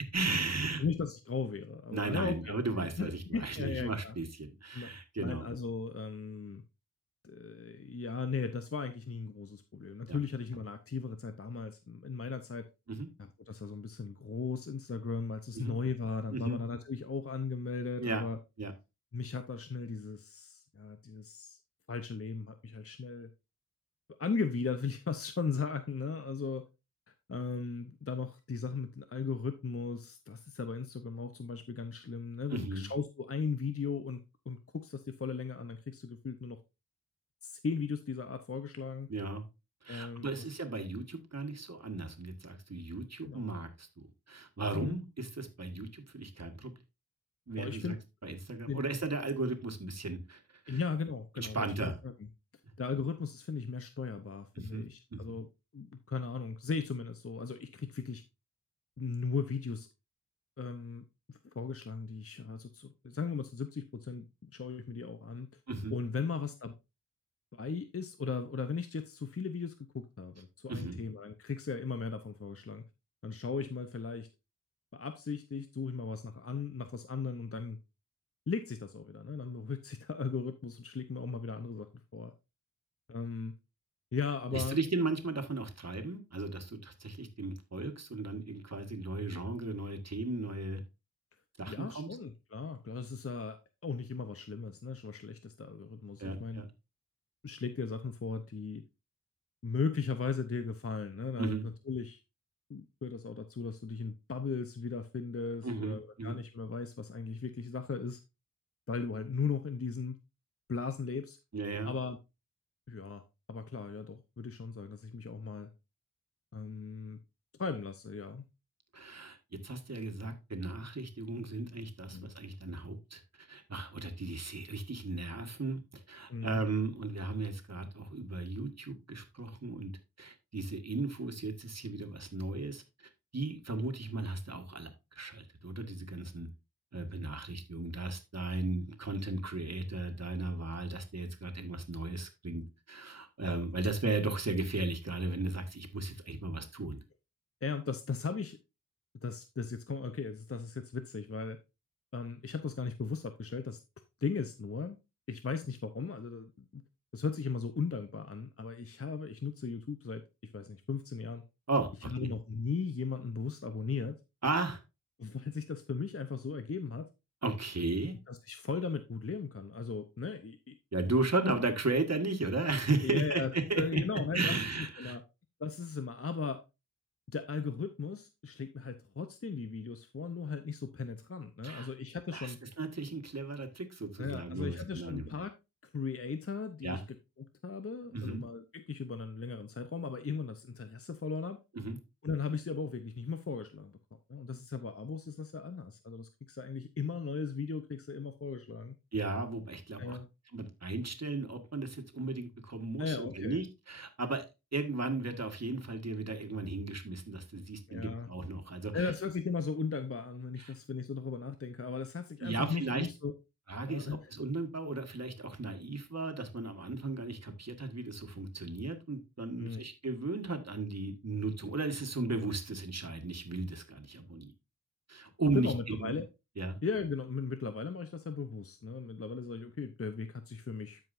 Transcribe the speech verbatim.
Nicht, dass ich grau wäre, aber Nein, ja, nein, okay. aber du weißt, was ich meine. Ja, Ich ja, mache klar. Späßchen. Ne nein, Genau. also, ähm, äh, ja, ne, das war eigentlich nie 'n großes Problem. Ja. Natürlich hatte ich mal 'ne aktivere Zeit damals. In in meiner Zeit, Mhm. ja, wurde das ja so 'n bisschen groß, Instagram, als es Mhm. neu war, dann war man da Mhm. natürlich auch angemeldet, Ja, aber ja. mich hat da schnell dieses ja, dieses falsche Leben hat mich halt schnell angewidert, will ich fast schon sagen, ne? Also, ähm, dann noch die Sachen mit dem Algorithmus, das ist ja bei Instagram auch zum Beispiel ganz schlimm, ne? Du Mhm. schaust du ein Video und und guckst das dir volle Länge an, dann kriegst du gefühlt nur noch zehn Videos dieser Art vorgeschlagen. Ja. Aber es Ähm ist ja bei YouTube gar nicht so anders. Und jetzt sagst du, YouTube Genau. magst du. Mhm. Warum ist das bei YouTube für dich kein Problem, Boah, während ich du finde sagst, bei Instagram oder den ist da der Algorithmus 'n bisschen Ja, genau, genau, wollte ich grad entspannter? sagen. Der Algorithmus ist, finde ich, mehr steuerbar, finde Mhm, ich. mhm. Also, hm, keine Ahnung, sehe ich zumindest so. Also, ich kriege wirklich nur Videos, ähm, vorgeschlagen, die ich also zu sagen wir mal, zu siebzig Prozent schaue ich mir die auch an. Mhm. Und wenn mal was dabei ist oder oder wenn ich jetzt zu viele Videos geguckt habe zu einem Mhm. Thema, dann kriegst du ja immer mehr davon vorgeschlagen. Dann schaue ich mal vielleicht beabsichtigt, suche ich mal was nach an nach was anderem und dann legt sich das auch wieder, ne? Dann beruhigt sich der Algorithmus und schlägt mir auch mal wieder andere Sachen vor. Ähm, ja, Lässt du dich aber denn manchmal davon auch treiben? Also, dass du tatsächlich dem folgst und dann eben quasi neue Genre, neue Themen, neue Sachen Ja, kommst? schon, klar. Klar, das ist ja auch nicht immer was Schlimmes, ne, sch was Schlechtes, der Algorithmus. Ich Ja, meine, ja. schlägt dir Sachen vor, die möglicherweise dir gefallen, ne? Na Mhm. natürlich führt das auch dazu, dass du dich in Bubbles wiederfindest oder Mhm, gar mhm. nicht mehr weißt, was eigentlich wirklich Sache ist, weil du halt nur noch in diesen Blasen lebst. Ja, ja. Aber ja, aber klar, ja doch, würde ich schon sagen, dass ich mich auch mal, ähm, treiben lasse, ja. Jetzt hast du ja gesagt, Benachrichtigungen sind eigentlich das, was eigentlich dein Haupt ach, oder die dich se richtig nerven. Mhm. Ähm, und wir haben jetzt grad auch über YouTube gesprochen und diese Infos, jetzt ist hier wieder was Neues. Die, vermute ich mal, hast du auch alle abgeschaltet, oder? Diese ganzen, äh, Benachrichtigungen, dass dein Content Creator deiner Wahl dass der jetzt grad irgendwas Neues bringt. Ähm, weil das wäre ja doch sehr gefährlich, grade wenn du sagst: „Ich muss jetzt eigentlich mal was tun.“ Ja, das das habe ich das das jetzt kommt okay, das das ist jetzt witzig, weil, ähm, ich habe das gar nicht bewusst abgestellt. Das Ding ist nur, ich weiß nicht warum, also, das hört sich immer so undankbar an, aber ich habe ich nutze YouTube seit, ich weiß nicht, fünfzehn Jahren. Oh, Ich habe okay. noch nie jemanden bewusst abonniert, Ah. weil sich das für mich einfach so ergeben hat Okay. dass ich voll damit gut leben kann. Also, ne, i i Ja, du schon, aber der Creator nicht, oder? Ja, ja, äh, genau, ne, das ist es immer das ist es immer. Aber der Algorithmus schlägt mir halt trotzdem die Videos vor, nur halt nicht so penetrant, ne? Also, ich hatte Das schon ist natürlich 'n cleverer Trick Ja, sozusagen, also, ich hatte schon 'n paar Creator, die ich Ja. geguckt habe, also, Mhm. mal wirklich über 'nen längeren Zeitraum, aber irgendwann das Interesse verloren habe. Mhm. Und dann habe ich sie aber auch wirklich nicht mehr vorgeschlagen bekommen, ne? Und das ist ja bei Abos ist das ja anders. Also, das kriegst du eigentlich immer neues Video kriegst du immer vorgeschlagen. Ja, wobei ich glaube auch, Ja. kann man einstellen, ob man das jetzt unbedingt bekommen Ah muss ja, oder okay. nicht. Aber irgendwann wird er auf jeden Fall dir wieder irgendwann hingeschmissen, dass du siehst, den gibt's Ja. auch noch. Also Ja, das hört sich immer so undankbar an, wenn ich das wenn ich so darüber nachdenke, aber das hat sich Ja, einfach nur für mich vielleicht so Frage ist, ob es undankbar oder vielleicht auch naiv war, dass man am Anfang gar nicht kapiert hat, wie das so funktioniert und dann Mhm. sich gewöhnt hat an die Nutzung. Oder ist es so 'n bewusstes Entscheiden: „Ich will das gar nicht abonnieren“, um Genau, nicht mittlerweile eben ja? ja, genau, mi mittlerweile mache ich das ja bewusst, ne? Mittlerweile sage ich: „Okay, der Weg hat sich für mich“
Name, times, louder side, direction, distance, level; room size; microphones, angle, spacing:
voice 1, 0.1-0.8 1.9-5.5 10.1-10.2 12.9-13.1 15.5-15.8 16.3-16.6 18.0-18.2 18.6-18.7 32.5-32.9 39.1-39.5 39.8-43.9 44.3-46.7 47.5-47.9 48.2-50.4 50.7-50.8 51.4-52.0 54.5-55.4 65.7-65.9 70.7-71.0 84.5-90.8 91.6-92.1 96.2-96.7 101.4-101.7 105.6-106.4 111.5-111.9 118.9-125.8 126.1-129.9 130.2-132.8 133.3-134.9 135.1-136.5 136.9-147.0 161.7-162.3 164.4-164.8 167.4-168.2 170.9-174.0 174.3-175.2 181.6-181.9 182.3-185.3 186.8-187.0 188.1-188.4 191.7-192.0 199.1-200.2 200.5-204.4 204.7-209.1 210.6-210.7 212.4-213.1 213.7-224.5 225.1-226.2 226.6-226.8, right 3 dB, 50° right, 1.5 m, -36 dB
voice 2, 0.8-4.1 4.7-4.9 5.2-6.6 7.2-12.6 13.5-18.4 19.1-21.6 21.9-23.3 24.2-26.6 27.3-34.2 34.5-36.6 37.4-39.1 39.9-40.5 43.2-43.5 44.7-45.0 47.6-48.0 48.3-48.4 48.7-48.8 50.7-52.1 52.8-55.5 55.7-58.2 59.0-59.9 60.6-65.5 65.9-66.7 67.5-72.8 73.2-74.3 74.9-77.8 78.5-82.3 83.1-83.5 84.1-84.8 91.7-96.6 97.4-98.8 99.6-102.2 102.7-108.2 108.9-110.2 110.7-111.4 111.9-112.2 112.9-113.2 113.5-115.7 116.5-117.2 117.6-118.4 122.1-122.3 126.3-126.6 147.6-148.6 149.2-151.6 152.1-153.8 154.2-155.0 155.3-156.8 157.1-160.2 160.5-161.4 162.1-164.2 165.2-167.1 168.3-170.8 173.0-175.2 175.6-176.6 177.3-182.6 184.2-185.5 185.9-187.0 187.4-191.6 192.2-193.9 194.3-199.0 200.0-200.3 203.0-203.6 207.9-208.3 208.9-213.3 213.9-214.2 219.6-219.8 225.5-226.3 226.8-231.0, left 5 dB, 45° left, 0.7 m, -37 dB
13.5 x 4.8 x 2.6 m
wide cardioid pair, 50°, 33 cm